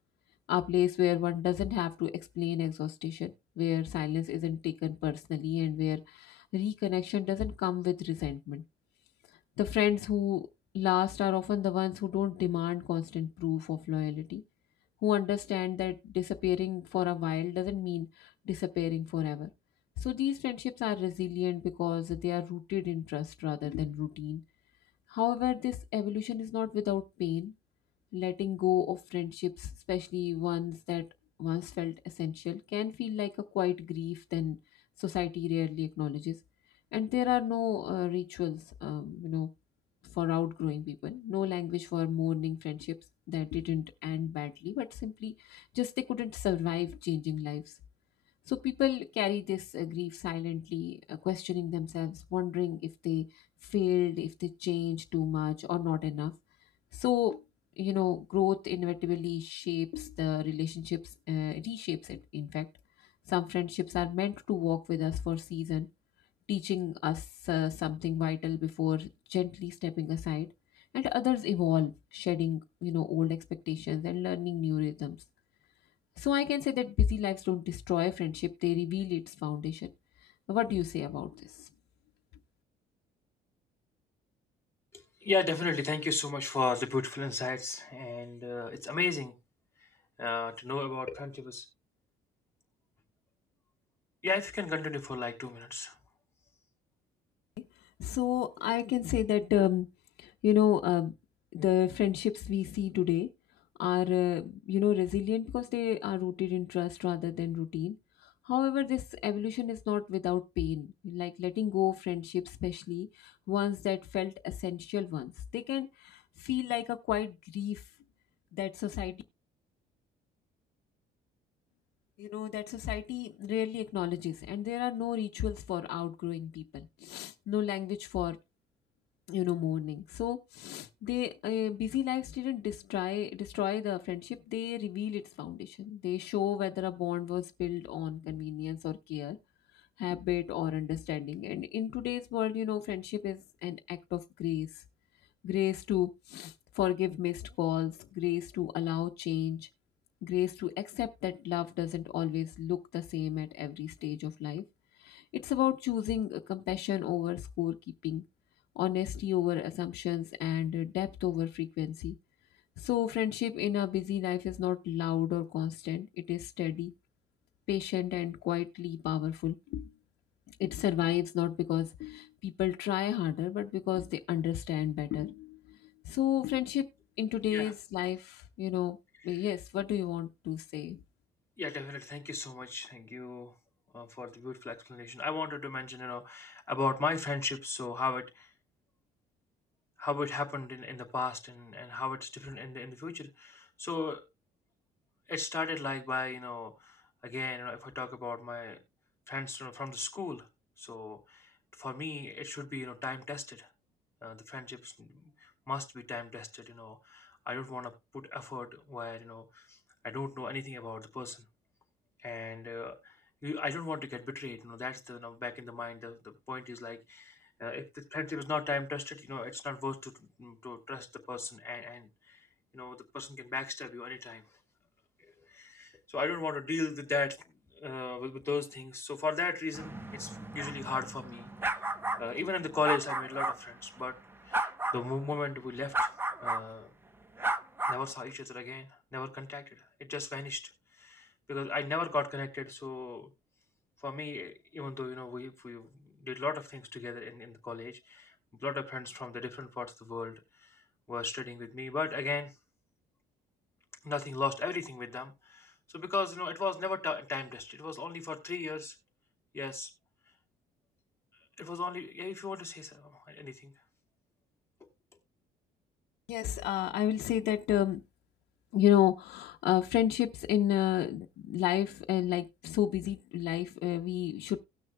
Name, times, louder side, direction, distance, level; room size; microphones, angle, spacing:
voice 1, 0.5-8.6 9.6-10.5 10.7-14.4 15.0-19.5 20.0-24.4 25.1-27.5 28.1-31.0 31.4-34.6 35.0-36.4 36.9-39.5 40.1-42.9 43.3-47.7 48.5-52.8 53.0-56.3 56.9-57.4 57.8-62.7 63.3-65.9 66.5-70.5 70.9-75.2 76.2-79.9 80.5-81.7 97.6-97.7 98.0-99.9 100.2-101.1 101.5-103.3 103.8-117.8 118.5-119.2 122.2-128.4 129.3-139.4 140.0-144.7 145.4-149.7 150.2-154.6 155.0-157.8 158.0-158.2 158.8-162.2 162.8-166.9 167.7-169.9 170.5-175.8 176.0-176.9 177.2-179.0 179.2-181.0 266.3-268.0 268.7-274.6, left 12 dB, 75° left, 0.8 m, -31 dB
voice 2, 84.9-89.3 89.8-89.9 90.2-91.7 94.2-96.0 177.5-177.7 179.4-179.5 181.6-183.5 183.9-188.5 190.0-194.2 195.3-198.8 199.3-200.5 200.8-203.7 204.2-209.8 210.0-211.4 212.2-213.2 213.4-222.5 222.7-224.4 225.5-231.9 232.2-234.1 234.4-236.1 236.4-236.9 237.9-240.6 240.9-243.3 244.0-248.3 248.6-252.5 254.0-258.9 259.5-259.9 261.6-263.7, left 4 dB, 15° left, 2.6 m, -37 dB
sound 1, 229.7-233.6 234.5-235.1 235.9-236.6 237.4-238.0, right 2 dB, 15° right, 0.8 m, -33 dB
18.0 x 6.3 x 2.2 m
cardioid pair, 110°, 17 cm